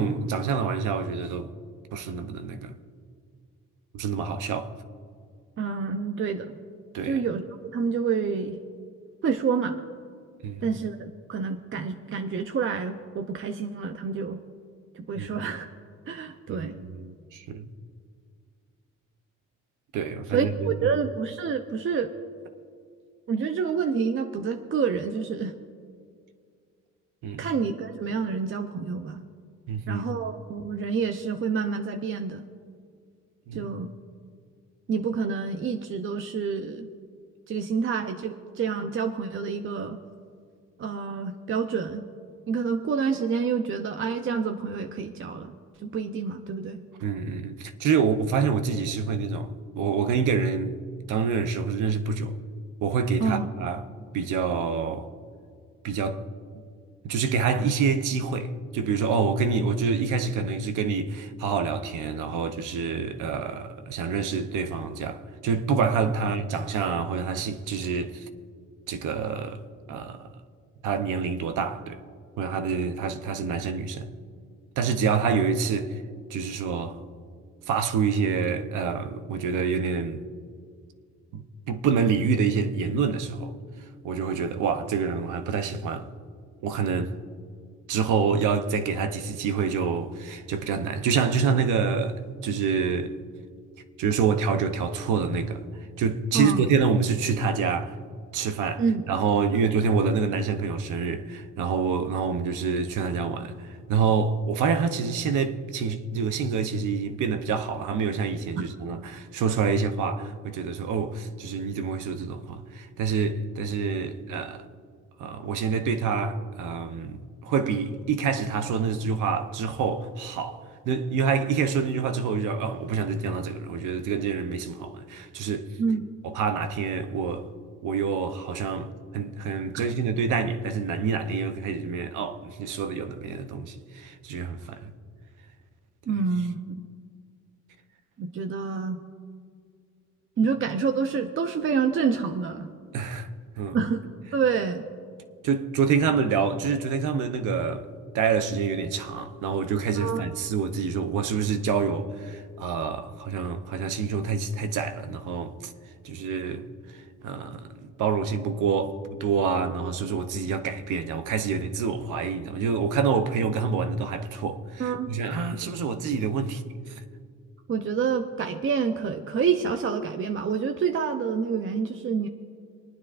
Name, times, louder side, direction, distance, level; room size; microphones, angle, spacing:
voice 1, 0.0-1.5 1.9-2.8 3.9-4.7 6.9-7.2 10.4-10.6 15.2-15.3 16.5-17.7 19.9-21.0 27.2-27.5 29.7-30.1 33.5-33.7 47.0-50.8 51.1-52.4 52.8-53.9 54.1-55.1 55.8-56.3 57.0-68.3 68.9-69.6 69.9-70.3 70.8-72.0 72.4-74.1 74.8-76.0 76.3-77.0 77.7-80.2 81.3-83.5 84.0-86.1 86.6-87.2 87.9-93.2 94.0-95.6 96.0-98.0 98.3-114.7 115.2-125.8 126.2-127.5 127.8-134.9 136.1-136.2 142.9-143.3 143.6-143.8 145.4-147.9 148.1-155.7 156.0-156.7 157.2-167.0, right 5 dB, 85° right, 0.8 m, -27 dB
voice 2, 5.6-6.6 7.0-7.4 7.7-8.6 9.2-9.8 10.6-14.4 14.9-15.7 16.1-16.7 20.3-22.1 23.3-25.5 27.4-29.2 29.9-32.5 33.5-33.9 34.9-36.9 37.5-40.0 40.8-42.0 42.5-45.5 45.8-46.8 53.2-53.5 66.2-66.3 96.3-96.6 98.8-99.0 99.5-99.6 125.8-126.1 136.1-136.6 138.2-139.0 140.4-142.7 143.7-144.0 144.3-144.8 150.0-150.2 164.8-165.1 167.7-172.3, right 6 dB, 45° right, 0.6 m, -28 dB
27.5 x 9.5 x 2.5 m
cardioid pair, 90°, 30 cm